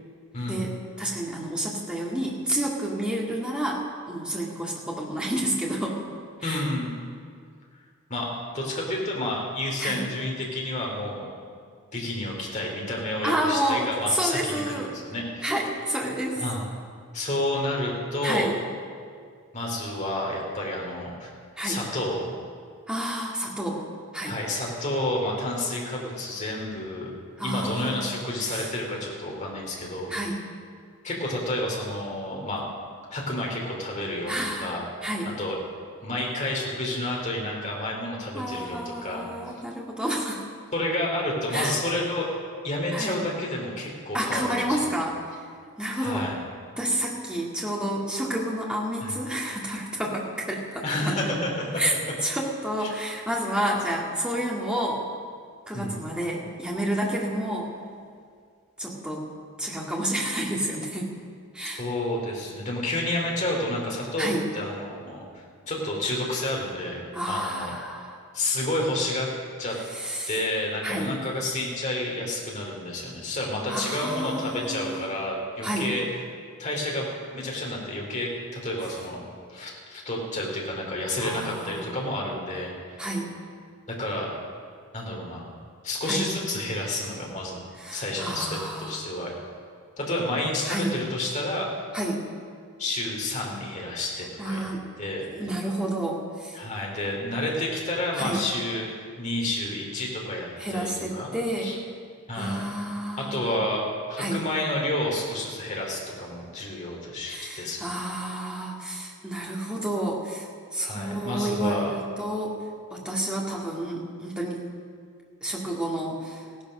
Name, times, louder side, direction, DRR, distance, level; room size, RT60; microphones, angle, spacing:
voice 1, 1.0-6.0 6.4-6.6 9.8-10.1 13.2-14.9 15.4-16.4 18.2-18.5 21.6-21.8 22.9-23.8 24.1-24.4 27.4-28.1 28.4-28.7 30.1-30.4 34.3-34.7 35.0-35.3 38.3-40.4 41.5-41.8 42.9-43.2 44.1-45.2 45.8-46.3 46.8-51.1 51.8-51.9 52.2-55.0 55.7-57.7 58.8-59.3 59.6-61.1 61.5-61.8 64.2-64.5 67.1-68.2 69.9-70.4 70.8-71.1 73.7-75.1 75.6-75.9 81.2-81.9 83.0-83.3 86.1-86.3 87.8-89.0 90.7-90.9 91.9-92.2 94.4-94.8 95.3-96.6 98.2-98.4 100.6-101.7 102.3-103.6 104.2-104.4 107.3-112.5 112.9-114.7 115.4-116.4, right 1 dB, 5° right, -3 dB, 2.0 m, -30 dB
voice 2, 6.4-7.0 8.1-11.3 11.9-15.5 16.4-16.6 17.1-18.5 19.5-21.3 21.6-22.3 24.2-27.1 27.4-30.4 31.0-32.6 33.1-34.9 35.4-35.6 36.0-39.3 40.7-42.3 42.6-44.8 46.0-46.4 49.0-49.1 50.8-51.7 55.7-55.9 61.8-65.2 65.7-67.7 68.3-69.3 69.6-69.8 70.3-76.1 76.6-79.2 79.5-83.1 83.9-84.3 84.9-85.4 85.8-87.6 87.9-89.3 90.0-91.7 92.8-94.7 95.0-95.2 96.5-101.3 101.6-101.8 102.3-102.7 103.2-108.0 110.8-111.9, left 1 dB, 35° left, -1 dB, 2.9 m, -30 dB
16.0 x 10.5 x 6.5 m, 2.1 s
head